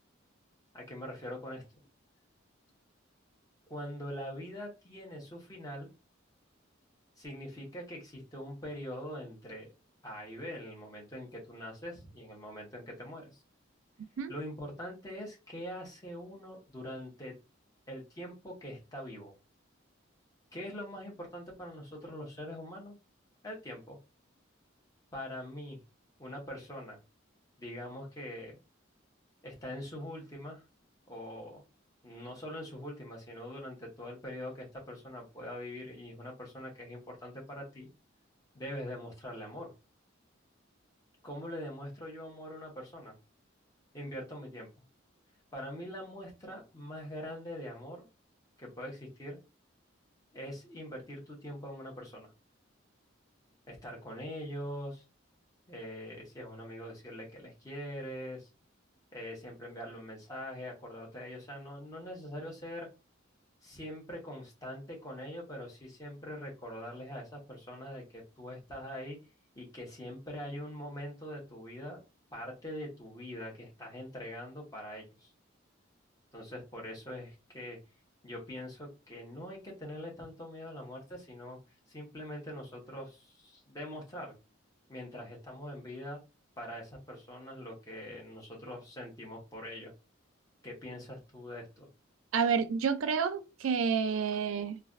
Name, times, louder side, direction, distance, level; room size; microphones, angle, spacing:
voice 1, 0.7-1.6 3.7-5.9 7.2-9.7 10.0-13.4 14.3-17.3 17.9-19.3 20.5-23.0 23.4-24.0 25.1-25.8 26.2-27.0 27.6-28.6 29.4-30.6 31.1-31.6 32.0-37.9 38.5-39.7 41.2-43.1 43.9-44.7 45.5-48.1 48.6-49.4 50.3-52.3 53.7-55.0 55.7-58.5 59.1-62.9 63.6-69.2 69.6-72.0 72.3-75.3 76.3-77.8 78.2-81.6 81.9-84.3 84.9-86.2 86.6-89.9 90.6-91.9, equal, 15° left, 0.9 m, -43 dB
voice 2, 92.3-94.8, right 6 dB, 85° right, 0.4 m, -29 dB
3.2 x 2.2 x 2.5 m
head